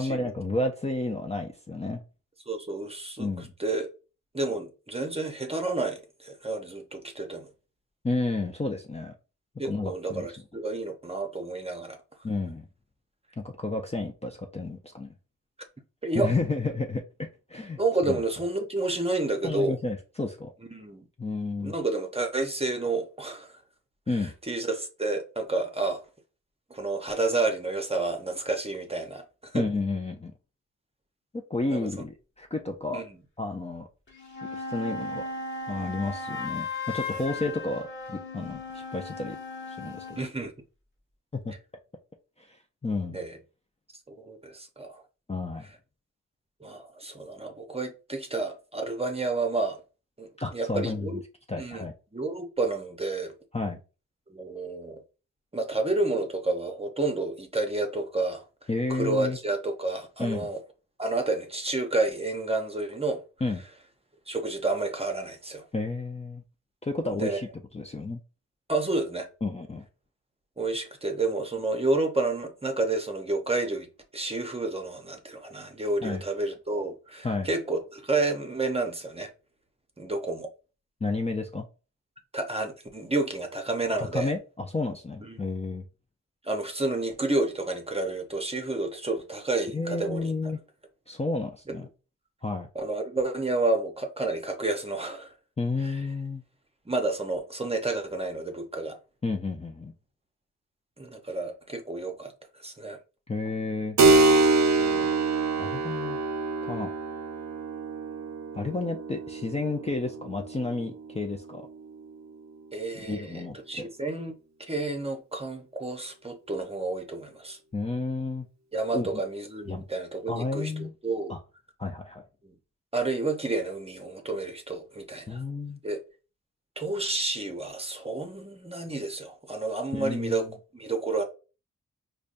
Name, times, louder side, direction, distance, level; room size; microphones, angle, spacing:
voice 1, 0.0-2.0 3.2-3.5 8.0-9.1 9.6-10.3 12.2-12.7 13.4-15.1 16.1-17.8 18.1-18.2 19.4-20.5 21.2-21.7 24.1-24.3 29.5-30.3 31.3-33.0 33.4-33.9 34.5-35.2 35.7-39.4 39.7-40.2 41.4-41.5 42.4-42.6 42.8-43.2 45.3-45.7 50.4-51.1 51.5-51.9 53.5-53.8 58.7-59.4 60.2-60.5 63.4-63.6 65.7-66.4 66.8-67.5 67.7-68.2 69.4-69.9 76.0-76.2 77.2-77.5 81.0-81.7 84.0-85.8 89.7-90.6 91.1-91.9 92.4-92.7 95.6-96.4 99.2-99.9 103.3-104.0 105.6-106.2 106.6-106.9 108.6-111.6 113.1-113.8 117.7-118.5 118.9-119.1 119.7-119.9 120.3-120.9 121.3-121.4 121.8-122.2 125.3-125.8 129.9-130.4, left 3 dB, 20° left, 0.4 m, -31 dB
voice 2, 2.5-3.9 4.3-7.5 9.6-12.0 16.0-16.3 17.8-19.8 20.7-21.0 21.6-23.6 24.1-26.0 26.7-29.7 31.7-31.9 32.9-33.2 37.4-37.5 40.2-40.5 43.1-43.4 44.1-45.0 46.6-49.8 50.2-51.2 51.6-51.8 52.1-53.3 54.3-55.0 55.5-58.4 58.9-60.6 61.0-63.2 64.3-65.6 67.2-67.4 68.7-69.3 70.6-79.3 80.0-80.5 82.3-84.3 85.2-85.4 86.4-90.3 92.7-95.3 95.8-96.0 96.9-99.0 101.0-102.3 102.6-103.0 104.7-105.1 112.7-114.3 114.6-117.6 118.7-121.3 122.4-122.6 122.9-125.4 125.8-126.0 126.8-130.5 130.7-131.2, right 2 dB, 20° right, 0.7 m, -30 dB
sound 1, 34.1-40.3, left 3 dB, 40° left, 1.0 m, -36 dB
Keyboard (musical), 104.0-112.2, right 3 dB, 65° right, 0.5 m, -25 dB
5.0 x 2.2 x 2.5 m
wide cardioid pair, 80°, 30 cm